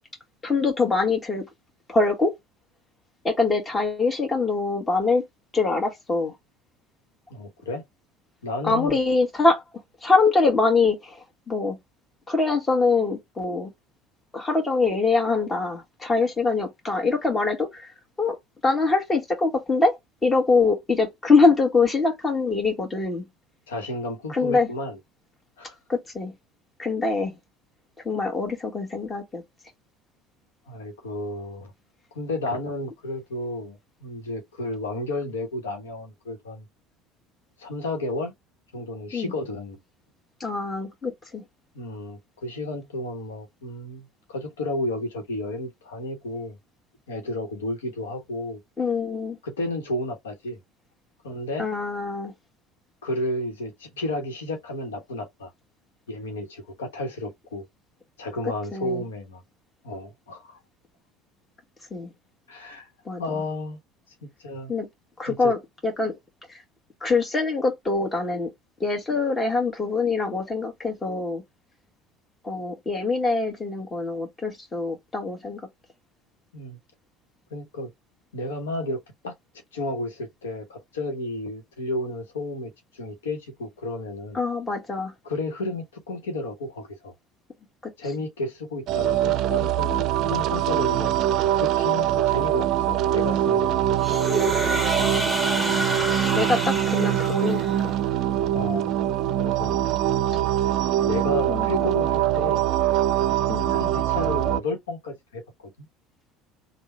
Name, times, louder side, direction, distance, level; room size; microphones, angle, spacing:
voice 1, 0.4-1.4 1.9-2.3 3.2-5.2 5.5-6.3 8.6-9.6 10.0-11.2 11.5-11.7 12.3-13.7 14.3-17.9 18.2-18.4 18.6-23.2 24.3-24.7 25.9-26.3 26.8-27.3 28.0-29.4 39.1-39.3 40.4-41.4 48.8-49.4 51.6-52.3 58.7-59.0 61.9-62.1 63.1-63.2 64.7-64.9 65.2-65.6 65.8-66.1 67.0-68.5 68.8-71.4 72.4-75.6 84.3-85.1 87.8-87.9 95.0-95.2 95.6-95.8 96.3-97.9 101.5-101.7 103.5-103.7, left 3 dB, 25° left, 1.5 m, -24 dB
voice 2, 7.3-7.8 8.4-9.0 23.7-25.0 25.6-25.8 30.7-31.7 32.1-36.6 37.6-38.3 38.7-39.8 41.7-46.6 47.1-48.6 49.4-50.6 51.2-51.7 53.0-55.5 56.1-57.6 58.2-59.4 59.8-60.6 62.5-62.9 63.2-63.8 64.2-64.7 65.2-65.5 76.5-76.8 77.5-77.9 78.3-79.3 79.7-84.4 85.2-87.1 88.0-91.2 91.6-94.0 96.2-96.5 98.5-98.9 99.4-99.7 101.0-102.6 103.6-105.9, left 2 dB, 90° left, 1.0 m, -32 dB
sound 1, 88.9-104.6, right 12 dB, 60° right, 0.4 m, -23 dB
sound 2, 94.0-98.0, equal, 5° left, 1.3 m, -28 dB
3.5 x 2.2 x 4.3 m
hypercardioid pair, 75°, 0 cm